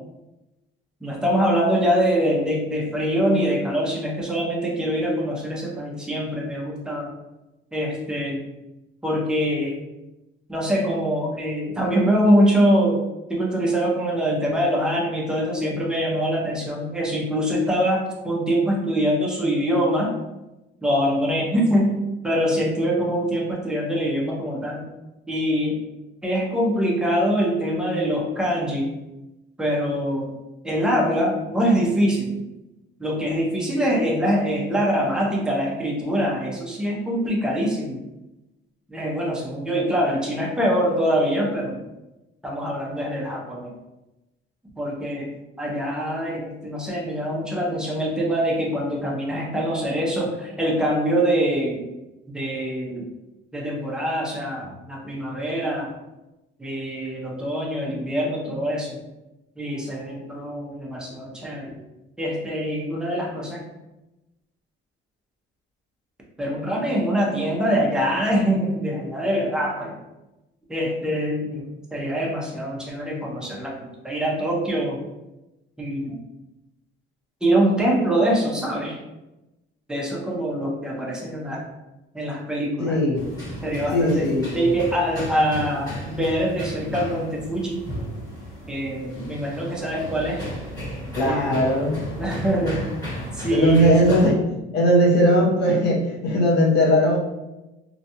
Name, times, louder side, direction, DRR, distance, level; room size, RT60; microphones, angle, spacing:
voice 1, 1.0-7.1 7.7-8.4 9.0-9.7 10.5-13.0 13.3-20.1 20.8-24.8 25.3-25.8 26.2-28.9 29.6-30.3 30.6-32.4 33.0-38.0 38.9-41.8 42.4-43.7 44.8-45.3 45.6-51.8 52.3-53.1 53.5-55.9 56.6-59.0 59.6-61.8 62.2-63.6 66.4-70.0 70.7-71.7 71.9-75.0 75.8-76.2 77.4-79.0 79.9-81.6 82.1-83.0 83.6-84.3 84.5-87.8 88.7-90.4 91.2-91.6 92.2-92.8 93.3-94.1, equal, 5° right, -3 dB, 0.4 m, -24 dB
voice 2, 82.8-83.3 83.9-84.7 91.2-92.0 93.5-94.4 94.7-97.2, equal, 55° left, -1 dB, 0.7 m, -19 dB
sound 1, 83.1-94.3, equal, 15° left, 1.0 m, -34 dB
2.6 x 2.2 x 2.6 m, 1.0 s
cardioid pair, 170°, 21 cm